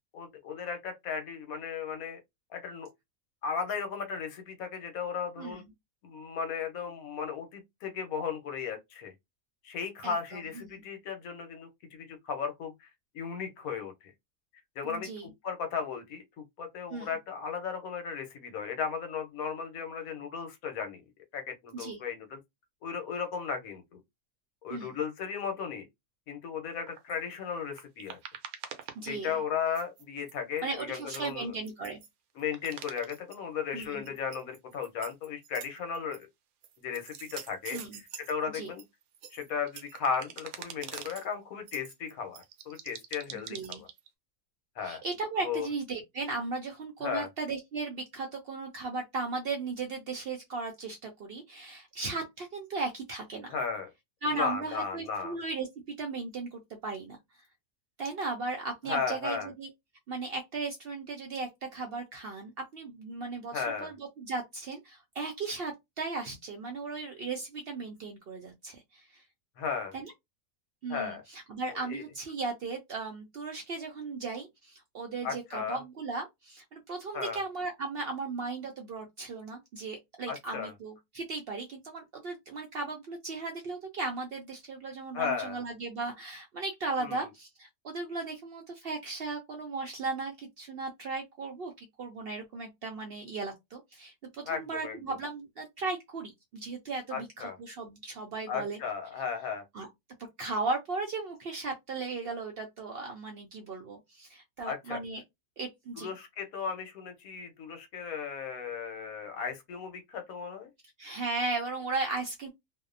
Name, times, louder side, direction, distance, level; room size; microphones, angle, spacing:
voice 1, 0.1-2.2 2.5-2.9 3.4-5.6 6.0-9.1 9.6-12.9 13.1-13.9 14.8-21.0 21.3-22.4 22.8-24.0 24.6-25.9 26.3-28.2 29.1-31.5 32.4-36.3 36.8-38.8 39.3-43.9 44.8-45.0 45.4-45.7 47.0-47.3 53.5-53.9 54.3-55.4 58.9-59.5 63.5-63.9 69.6-69.9 70.9-71.2 71.9-72.0 75.2-75.8 77.1-77.4 80.3-80.7 85.1-85.6 87.0-87.3 94.4-95.0 97.1-97.6 98.5-99.6 104.7-105.0 106.0-110.7, left 6 dB, 85° left, 1.2 m, -35 dB
voice 2, 5.4-5.7 10.0-10.8 14.8-15.3 16.9-17.1 21.7-22.0 24.7-24.9 28.9-29.3 30.6-32.0 33.7-34.1 37.7-38.0 38.5-38.7 43.3-43.8 44.8-53.5 54.2-57.2 58.0-59.7 60.1-69.2 69.9-70.1 70.8-98.8 99.7-99.9 100.4-105.2 105.6-106.1 111.0-112.5, right 3 dB, 65° right, 0.6 m, -36 dB
sound 1, 26.9-29.5 29.7-32.1 32.4-33.4 33.7-36.2 36.6-38.3 38.7-41.3 41.7-44.1, right 8 dB, 85° right, 1.0 m, -45 dB
2.7 x 2.0 x 2.4 m
omnidirectional pair, 1.5 m